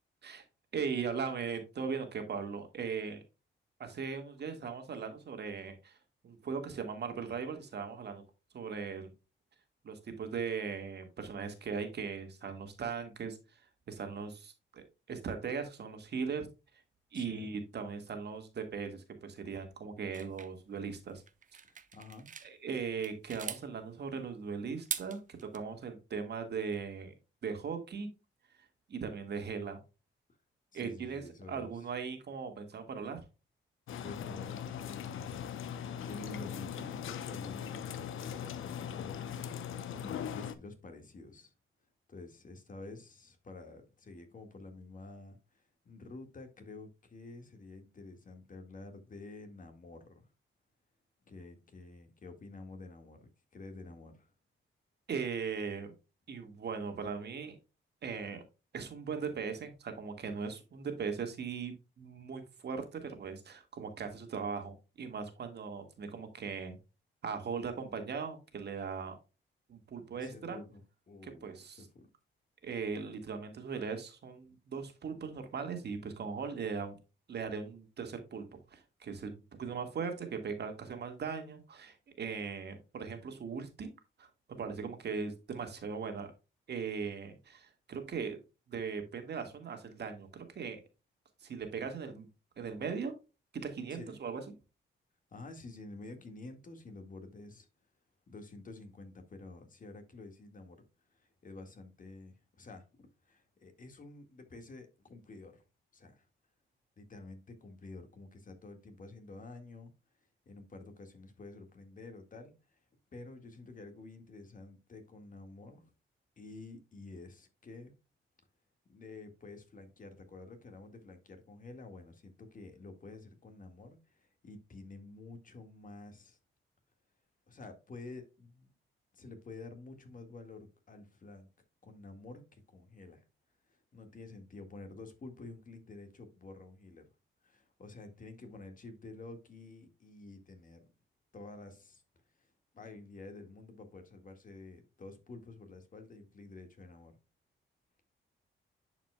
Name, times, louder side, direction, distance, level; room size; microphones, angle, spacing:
voice 1, 0.7-3.2 3.8-6.0 6.2-8.2 8.5-9.1 9.8-13.4 13.9-16.5 17.1-21.2 22.4-27.1 27.4-28.1 28.9-29.8 30.7-31.2 31.5-33.2 55.1-55.9 56.3-57.6 58.0-58.4 58.7-66.8 67.2-69.2 69.7-70.6 71.2-71.8 72.6-77.0 77.3-78.4 78.7-83.9 84.2-86.3 86.7-88.4 88.7-90.8 91.4-92.3 92.6-93.1 93.6-94.4, right 5 dB, 55° right, 1.7 m, -39 dB
voice 2, 17.1-17.5 21.6-22.3 30.7-31.9 34.0-39.3 39.9-41.5 42.1-50.3 51.3-54.3 70.1-72.0 93.9-94.2 95.3-97.7 98.3-105.6 105.9-106.3 107.0-109.9 110.2-112.8 113.1-115.9 116.4-117.9 118.9-126.4 127.5-128.7 129.1-131.5 131.8-133.2 133.7-137.0 137.4-140.9 141.3-142.0 142.4-147.2, left 3 dB, 40° left, 1.8 m, -50 dB
sound 1, 20.1-22.5 22.9-23.6 24.7-25.6, right 7 dB, 40° right, 0.7 m, -42 dB
sound 2, 33.9-40.6, left 8 dB, 85° left, 0.8 m, -40 dB
10.5 x 4.9 x 2.2 m
cardioid pair, 105°, 20 cm